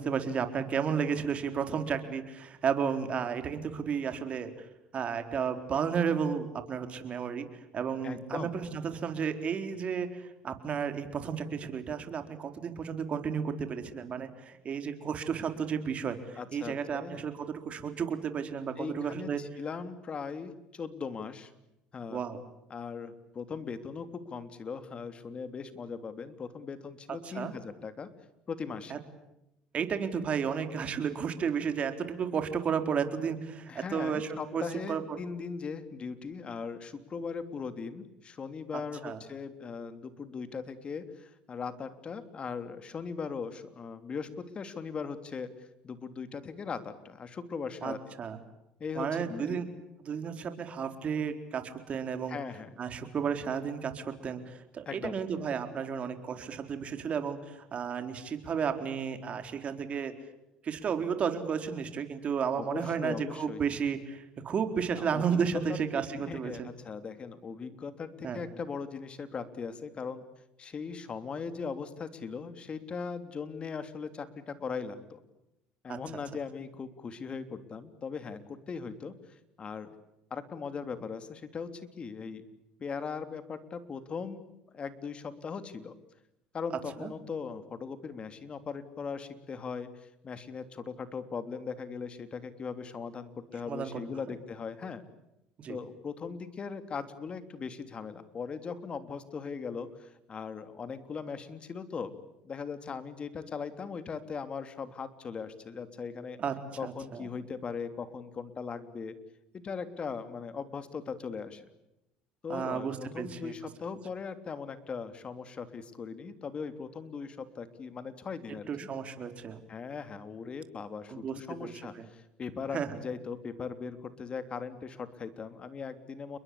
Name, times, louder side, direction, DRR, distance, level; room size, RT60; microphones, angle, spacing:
voice 1, 0.0-4.7 4.9-7.5 7.7-19.4 22.1-22.4 27.3-27.5 28.9-29.0 29.7-35.2 39.0-39.2 47.8-48.4 48.9-49.6 50.0-52.4 52.8-60.1 60.6-66.7 68.2-68.4 75.9-76.0 87.0-87.1 93.7-94.0 95.6-95.8 106.4-106.5 106.8-107.3 112.5-113.5 118.7-119.6 121.1-121.7 122.0-122.1 122.7-123.0, right 7 dB, 45° right, 8 dB, 4.1 m, -33 dB
voice 2, 8.0-8.5 16.4-17.2 18.8-21.5 21.9-22.2 22.7-28.1 28.5-29.0 33.7-48.0 48.8-49.6 52.3-52.7 54.8-55.2 62.5-63.6 64.9-70.2 70.6-75.2 75.8-79.9 80.3-82.4 82.8-85.9 86.5-95.0 95.7-102.1 102.4-106.4 106.8-109.1 109.5-111.7 112.4-118.9 119.7-126.4, left 5 dB, 35° left, 10 dB, 3.1 m, -39 dB
29.5 x 22.5 x 8.6 m, 0.86 s
supercardioid pair, 90°, 3 cm